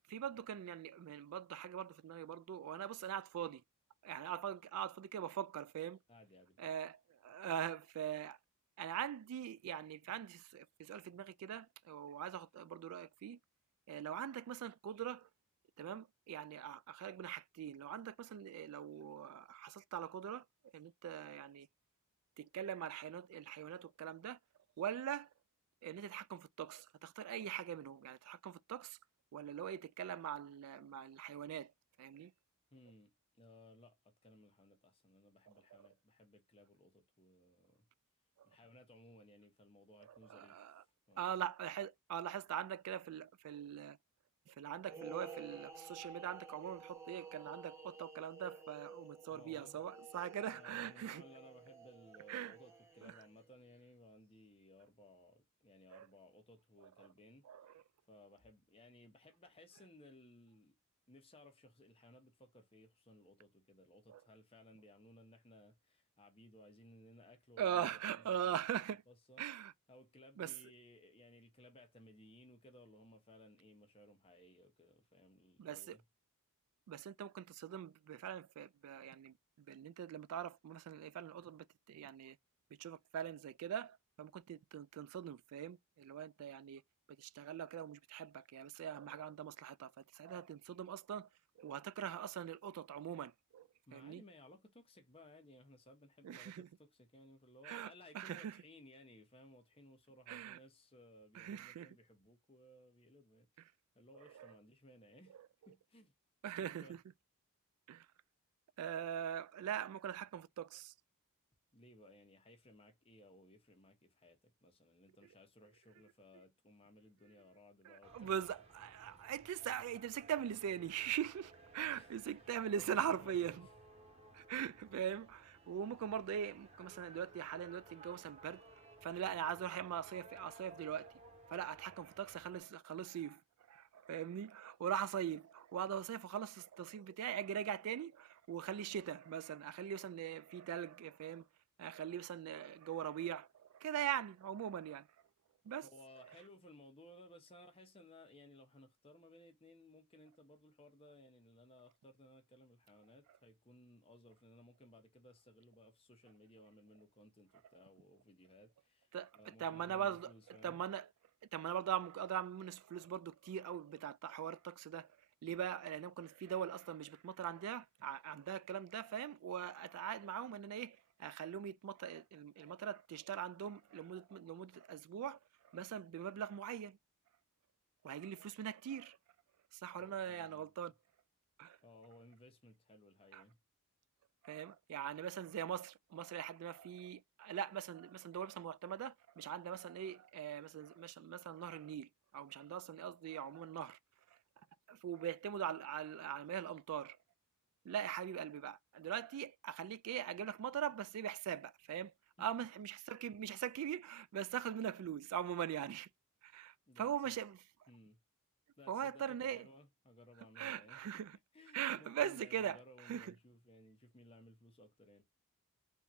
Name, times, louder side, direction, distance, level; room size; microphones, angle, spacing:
voice 1, 0.1-3.6 4.0-6.0 6.6-7.0 7.2-8.4 8.8-13.4 13.9-15.3 15.8-20.4 20.7-21.7 22.4-24.4 24.8-25.3 25.8-29.0 29.3-31.7 32.0-32.3 40.3-40.8 41.2-44.0 44.5-51.2 52.3-52.6 53.0-53.1 55.9-56.1 57.0-57.1 57.5-57.7 64.1-64.2 67.6-69.0 69.4-69.7 70.4-70.5 75.6-76.0 76.9-82.4 82.8-86.8 87.2-91.3 91.6-94.2 96.2-96.7 97.6-98.6 100.3-100.6 101.3-101.9 104.1-104.5 106.4-107.0 107.9-108.1 108.8-110.9 117.9-123.7 124.3-128.6 129.0-131.1 131.5-133.4 133.7-141.4 141.8-145.1 145.7-145.9 159.1-160.3 160.6-161.1 161.5-165.1 165.4-175.4 175.7-177.0 178.0-179.2 179.7-180.9 181.6-181.8 183.3-183.4 184.4-194.0 194.9-197.2 197.8-202.1 202.4-206.1 206.4-207.6 208.9-209.7 210.6-211.4 211.7-213.3, right 9 dB, 85° right, 0.3 m, -42 dB
voice 2, 6.1-6.7 32.7-33.1 33.4-37.8 38.4-41.3 49.3-57.5 58.1-60.8 61.1-68.6 69.1-69.4 69.9-76.0 93.9-105.4 105.7-106.1 106.6-107.0 111.7-118.3 121.9-122.1 122.7-123.7 145.9-160.8 180.0-180.7 181.8-183.6 202.4-202.5 206.9-207.4 207.9-208.2 208.8-211.0 211.5-215.2, left 1 dB, 25° left, 1.0 m, -61 dB
sound 1, 44.8-53.4, right 5 dB, 10° right, 0.9 m, -53 dB
sound 2, 118.0-132.6, right 2 dB, 30° right, 1.4 m, -60 dB
3.6 x 2.9 x 2.6 m
head